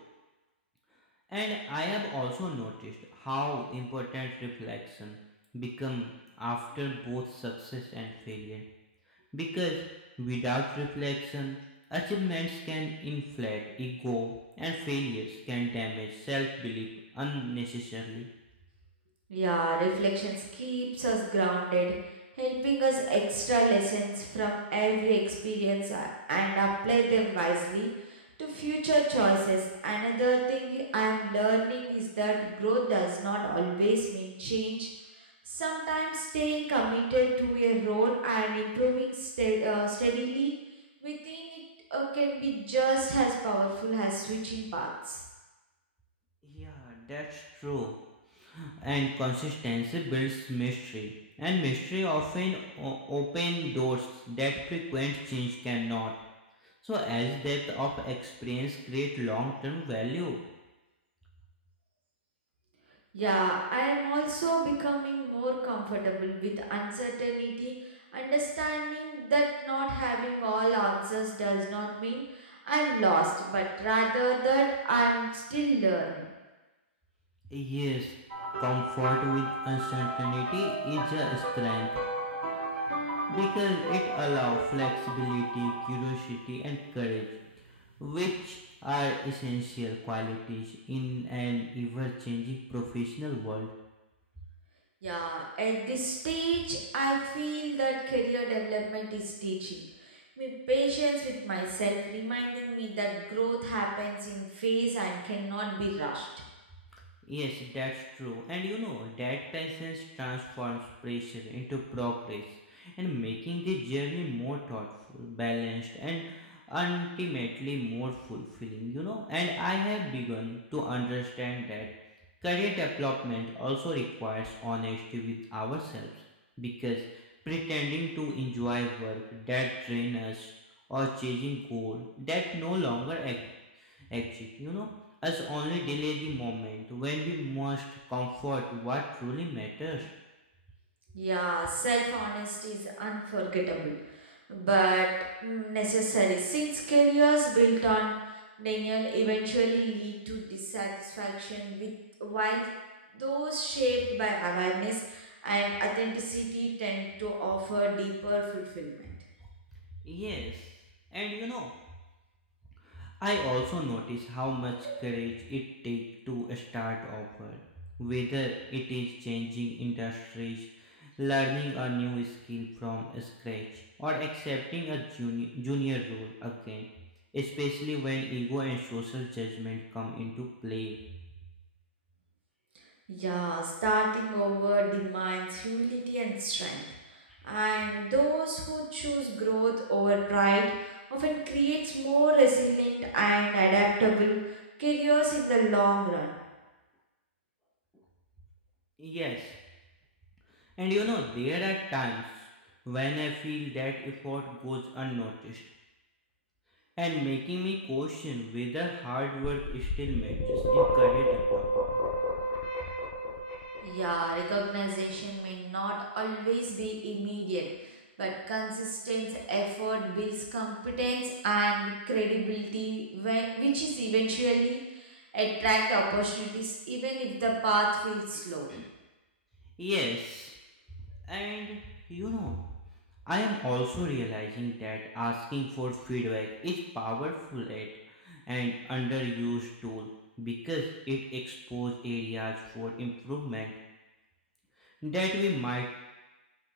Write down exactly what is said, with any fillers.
And I have also noticed how important reflection become after both success and failure. Because without reflection, achievements can inflate ego and failures can damage self-belief unnecessarily. Yeah, reflections keeps us grounded, helping us extra lessons from every experience uh, and apply them wisely to future choices. Another thing I am learning is that growth does not always mean change. Sometimes staying committed to a role and improving ste- uh, steadily within it uh, can be just as powerful as switching paths. Yeah, that's true. And consistency builds mystery, and mystery often o- open doors that frequent change cannot. So, as depth of experience create long-term value. Yeah, I am also becoming more comfortable with uncertainty, understanding that not having all answers does not mean I'm lost, but rather that I'm still learning. Yes, comfort with uncertainty is a strength because it allows flexibility, curiosity, and courage, which are essential qualities in an ever-changing professional world. Yeah, at this stage, I feel that career development is teaching me patience with myself, reminding me that growth happens in phase and cannot be rushed. Yes, that's true. And you know, that patience transforms pressure into progress and making the journey more thoughtful, balanced, and ultimately more fulfilling. You know, and I have begun to understand that career development also requires honesty with ourselves because pretending to enjoy work that drains us or chasing goal that no longer exit, you know, us only delay the moment when we must comfort what truly matters. Yeah, self honesty is unforgettable but necessary since careers built on denial eventually lead to dissatisfaction with while those shaped by awareness and authenticity tend to offer deeper fulfillment. Yes, and you know, I also notice how much courage it takes to start over, whether it is changing industries, learning a new skill from scratch, or accepting a junior, junior role again, especially when ego and social judgment come into play. Yeah, starting over demands humility and strength. And those who choose growth over pride often creates more resilient and adaptable careers in the long run. Yes, and you know, there are times when I feel that effort goes unnoticed and making me question whether hard work still matters in career development. Yeah, recognition may not always be immediate, but consistent effort builds competence and credibility, when, which is eventually attract opportunities even if the path feels slow. Yes, and you know, I am also realizing that asking for feedback is powerful at and underused tool because it exposes areas for improvement that we might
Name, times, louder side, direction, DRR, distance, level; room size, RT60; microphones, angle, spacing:
voice 1, 1.3-5.2 5.5-8.6 9.3-9.8 10.2-11.6 11.9-16.9 17.1-18.3 46.4-47.9 48.3-56.1 56.8-60.4 77.5-78.1 78.6-81.9 83.3-87.3 88.0-93.7 107.3-112.4 112.7-114.9 115.1-121.9 122.4-126.1 126.6-130.5 130.9-133.5 133.8-134.9 135.2-140.1 160.0-160.7 161.1-161.7 162.8-167.6 168.0-176.8 177.3-181.0 187.3-187.4 199.0-199.6 200.8-202.5 202.9-205.6 207.0-212.0 228.7-228.9 229.8-230.5 231.3-231.8 232.1-232.6 233.3-237.9 238.2-240.1 240.4-243.7 244.8-245.9, left 1 dB, ahead, -5 dB, 0.5 m, -33 dB
voice 2, 19.3-21.9 22.4-34.9 35.5-40.5 41.0-41.6 41.9-45.2 63.1-67.7 68.1-76.3 95.0-106.3 141.1-151.9 152.2-152.7 153.1-159.1 164.8-165.0 183.1-186.8 187.4-196.4 213.8-228.7, right 3 dB, 65° right, 0 dB, 0.9 m, -29 dB
sound 1, 78.3-86.6 87.4-87.7 89.5-89.6, right 2 dB, 80° right, 0.5 m, -33 dB
sound 2, 209.4-214.3, equal, 35° left, 0.7 m, -28 dB
4.9 x 2.7 x 3.0 m, 1.1 s
hypercardioid pair, 125°, 7 cm